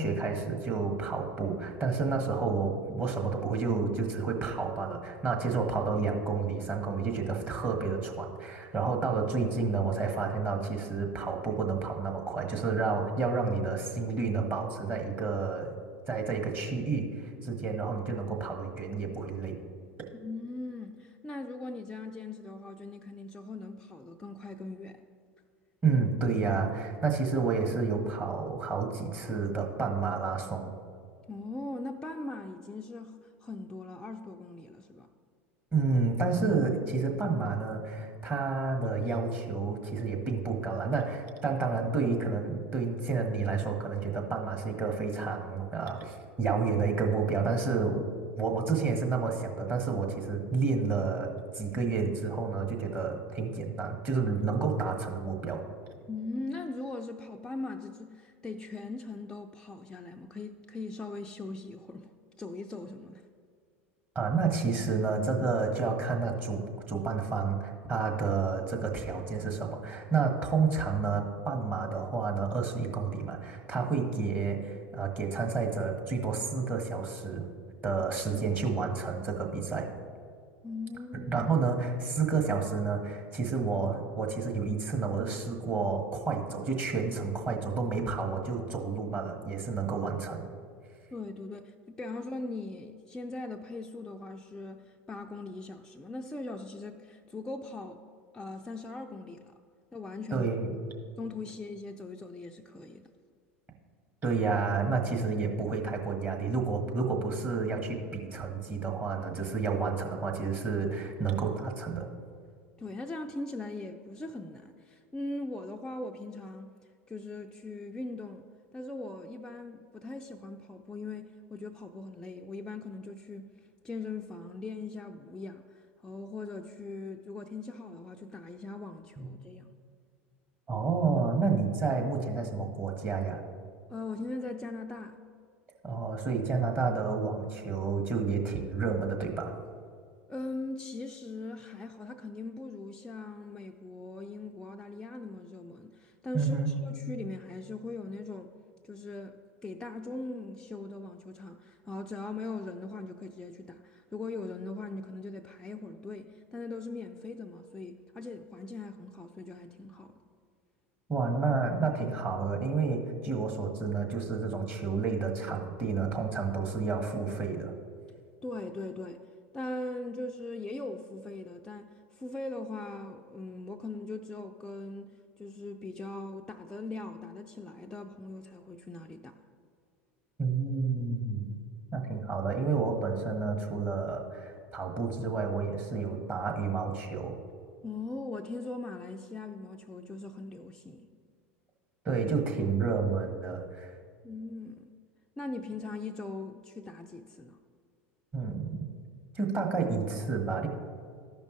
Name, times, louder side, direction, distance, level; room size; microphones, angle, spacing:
voice 1, 0.0-15.7 16.1-19.6 25.8-30.7 35.7-48.1 48.4-55.6 64.1-66.6 66.9-77.5 77.8-79.9 81.3-90.4 100.3-100.7 104.2-112.1 129.2-129.3 130.7-133.4 135.8-139.5 146.3-146.7 161.1-167.7 180.4-181.5 181.9-187.3 192.0-193.9 198.3-198.8 199.3-200.7, right 4 dB, 25° right, 1.4 m, -30 dB
voice 2, 20.1-25.0 31.3-33.2 33.4-35.1 56.1-62.1 62.4-63.2 78.3-78.5 80.6-81.5 91.1-98.0 98.3-99.5 99.9-100.5 101.2-103.1 112.8-116.7 117.1-118.5 118.7-123.5 123.8-129.7 133.9-135.2 140.3-148.5 148.8-160.1 168.4-169.2 169.5-175.1 175.4-179.4 187.8-191.1 194.2-194.9 195.4-197.6, left 2 dB, 10° left, 0.4 m, -40 dB
13.5 x 5.2 x 3.2 m
figure-of-eight pair, 75°, 7 cm